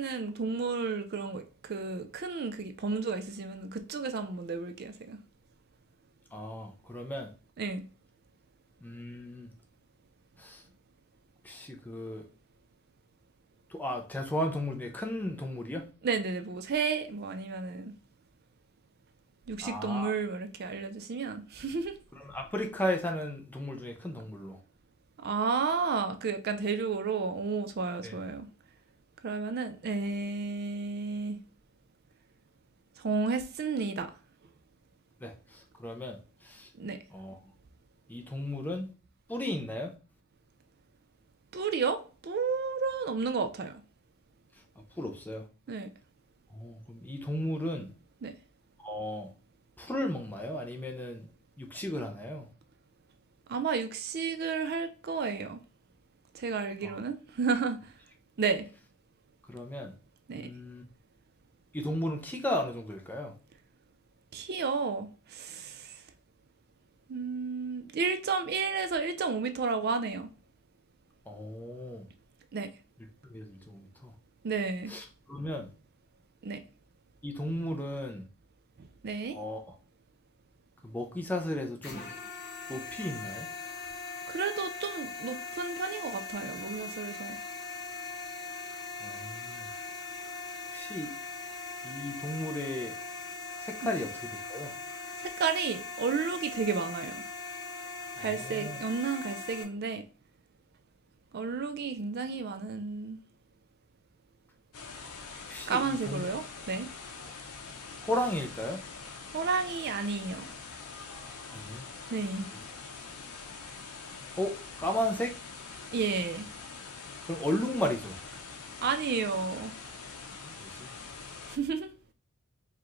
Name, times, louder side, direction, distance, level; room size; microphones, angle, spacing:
voice 1, 0.0-5.2 7.6-7.8 16.0-17.9 19.5-21.9 25.2-28.5 29.2-31.4 33.0-34.1 36.8-37.0 41.5-43.8 45.7-45.9 48.2-48.3 53.5-55.6 56.3-57.8 58.4-58.7 60.3-60.5 64.3-65.9 67.1-70.3 72.5-72.7 74.4-74.9 76.4-76.6 79.0-79.4 84.3-87.4 93.8-93.9 95.2-97.2 98.2-100.0 101.3-103.2 105.7-106.9 109.3-110.5 112.1-112.5 115.9-116.5 118.8-119.7 121.5-121.9, right 5 dB, 45° right, 0.4 m, -32 dB
voice 2, 6.3-7.3 8.8-9.5 10.4-10.6 11.4-12.2 13.7-15.9 19.6-20.1 22.1-24.6 28.0-28.1 35.2-36.2 36.4-36.7 37.1-37.4 38.1-38.9 39.3-40.0 45.0-45.5 46.5-47.9 48.8-49.3 49.8-51.3 51.6-52.5 56.8-56.9 59.5-59.9 60.3-60.8 61.7-63.4 71.3-72.1 73.3-74.1 74.9-75.7 77.2-78.3 79.3-79.7 80.8-82.1 82.7-83.5 89.0-89.7 90.7-91.1 91.8-93.0 93.6-94.8 98.2-98.8 105.5-106.3 108.0-108.8 111.5-111.8 114.4-115.3 117.3-118.2 120.4-120.9, left 1 dB, 10° left, 0.5 m, -35 dB
sound 1, 81.8-99.6, left 4 dB, 50° left, 1.0 m, -40 dB
sound 2, 104.7-121.6, left 4 dB, 90° left, 0.7 m, -44 dB
4.9 x 2.4 x 3.0 m
head